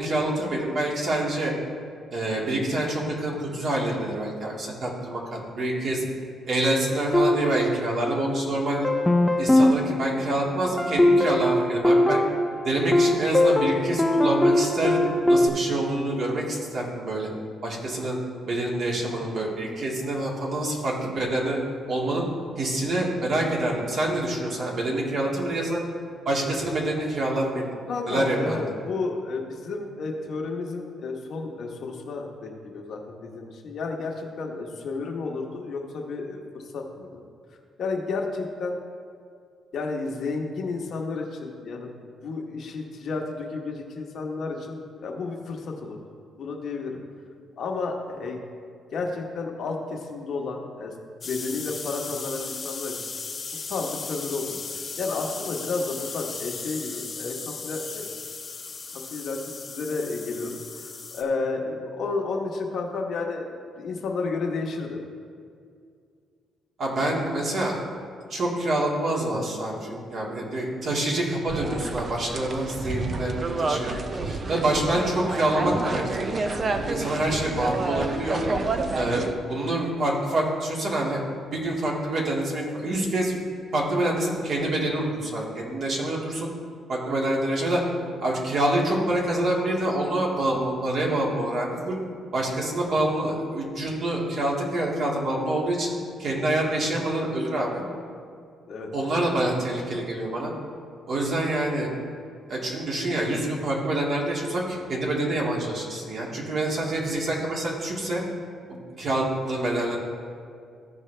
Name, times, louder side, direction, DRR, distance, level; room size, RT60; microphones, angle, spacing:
voice 1, 0.0-1.5 2.1-6.0 6.5-8.9 9.4-12.2 12.6-17.3 17.6-18.2 18.4-21.6 21.9-22.3 22.6-25.8 26.3-27.6 28.0-28.6 66.8-67.8 68.3-74.0 74.2-78.4 78.9-81.2 81.5-83.4 83.7-86.5 86.9-87.8 88.2-92.0 92.3-97.8 98.9-100.5 101.1-101.9 102.5-108.2 108.7-110.0, right 1 dB, 60° right, -3 dB, 2.0 m, -26 dB
sound 1, 7.1-8.4 8.8-15.5, left 1 dB, 15° left, 0.6 m, -21 dB
voice 2, 27.9-37.2 37.8-38.8 39.7-46.0 46.4-47.0 47.6-48.4 48.9-50.9 51.2-52.9 53.7-54.6 55.0-58.0 58.9-63.5 63.8-65.0 98.7-98.9 99.3-99.4, left 3 dB, 65° left, 1 dB, 1.2 m, -31 dB
sound 2, 51.2-61.2, left 4 dB, 35° left, 0.9 m, -36 dB
sound 3, 71.5-79.3, right 3 dB, 40° right, 0.6 m, -29 dB
14.0 x 4.8 x 3.3 m, 2.2 s
cardioid pair, 90°, 0 cm